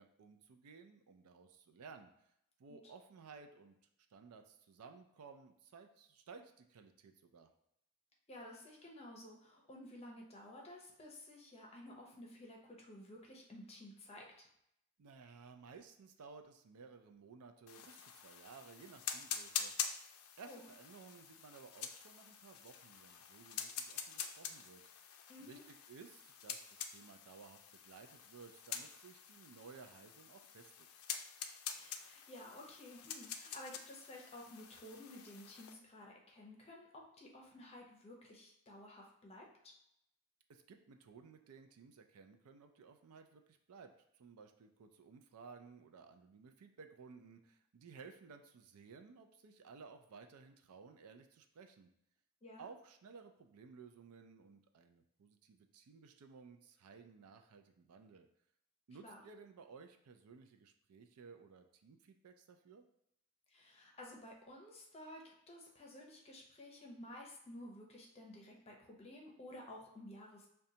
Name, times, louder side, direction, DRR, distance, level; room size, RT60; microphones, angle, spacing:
voice 1, 0.0-2.3 2.6-3.8 4.1-7.5 15.0-19.7 20.4-24.8 25.4-30.7 40.5-51.9 52.6-58.3 58.9-62.8, right 5 dB, 90° right, 6 dB, 0.4 m, -57 dB
voice 2, 8.3-14.5 20.4-20.7 25.3-25.6 31.7-39.7 52.4-52.7 59.0-59.2 63.5-70.5, left 1 dB, 30° left, -1 dB, 0.6 m, -53 dB
sound 1, 17.7-35.7, left 8 dB, 75° left, 0.4 m, -46 dB
5.0 x 2.3 x 2.7 m, 0.76 s
head